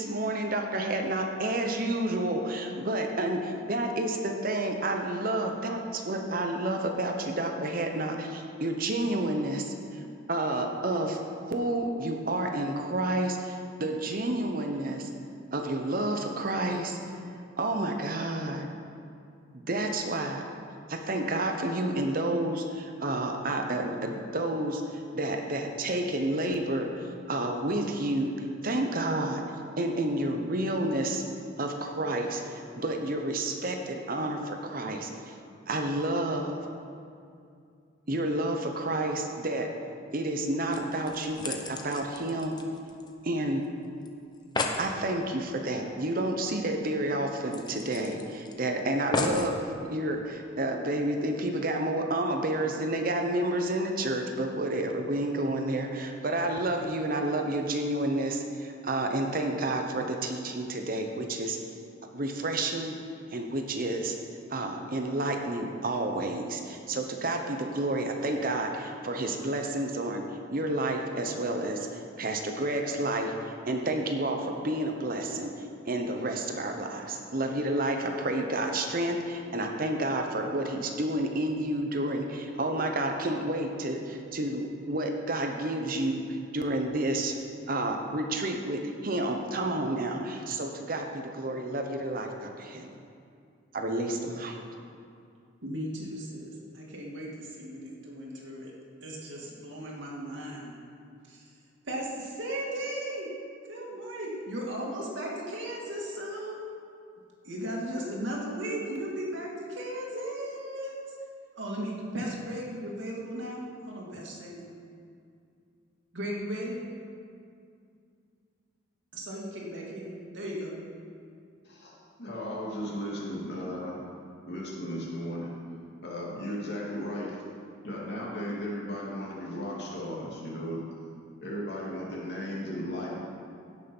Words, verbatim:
morning, Doctor Hadnot, as usual, but um, that is the thing I love. That's what I love about you, Doctor Hadnot, your genuineness uh, of who you are in Christ, the genuineness of your love for Christ. Oh my God. That's why I thank God for you and those uh, I, uh, those that, that take and labor uh, with you. Thank God. In, in your realness of Christ, but your respect and honor for Christ. I love your love for Christ, that it is not about you, but about Him. And I thank you for that. You don't see that very often today. That, and I love your, uh, baby, the people got more armor bearers than they got members in the church, but whatever, we ain't going there. But I love you and I love your genuineness. Uh, and thank God for the teaching today, which is refreshing and which is uh, enlightening always. So to God be the glory. I thank God for His blessings on your life as well as Pastor Greg's life. And thank you all for being a blessing in the rest of our lives. Love you to life. I pray God's strength. And I thank God for what He's doing in you during, oh my God, can't wait to, to what God gives you during this Uh, retreat with Him. Come on now. So to God be the glory. Love you to life, Doctor Hannah. I release the mic. Me too, sis. I can't wait to see what He's doing through it. It's just blowing my mind. Pastor Sandy, good morning. You're almost back to Kansas soon. You got just another week and you'll be back to Kansas. Oh, let me, Pastor Greg, you available now? Hold on, Pastor Sandy. Greg, you ready? I saw you came back in. There you go. No, I was just listening, uh, listening this morning. Uh, you're exactly right. Now- Nowadays, everybody want to be rock stars. You know, everybody want the names and light.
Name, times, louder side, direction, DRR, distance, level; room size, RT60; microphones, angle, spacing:
voice 1, 0.0-10.0 10.3-15.1 15.5-17.3 17.6-18.7 19.5-20.5 20.9-27.0 27.3-29.4 29.8-31.2 31.6-35.4 35.7-36.5 38.1-39.7 40.1-42.6 43.2-43.6 44.8-61.6 62.1-63.0 63.3-64.1 64.5-70.2 70.5-87.3 87.7-92.9 93.7-94.6, right 1 dB, 45° right, 4 dB, 1.0 m, -30 dB
sound 1, 40.4-40.5 40.7-43.4 43.6-43.7 44.0-44.1 44.3-44.9 46.4-46.5 46.8-46.9 47.5-48.5 49.1-49.5 50.3-50.4, left 2 dB, 20° left, 0.8 m, -34 dB
voice 2, 95.6-98.7 99.0-100.7 101.3-101.5 101.8-103.3 103.7-106.7 107.4-111.1 111.6-114.7 116.1-116.8 119.1-120.7, right 1 dB, 75° right, -2 dB, 2.4 m, -36 dB
voice 3, 122.2-124.0 124.4-125.6 126.0-127.4 127.8-130.8 131.4-133.1, equal, 55° left, -4 dB, 2.7 m, -35 dB
16.5 x 6.5 x 5.5 m, 2.4 s
head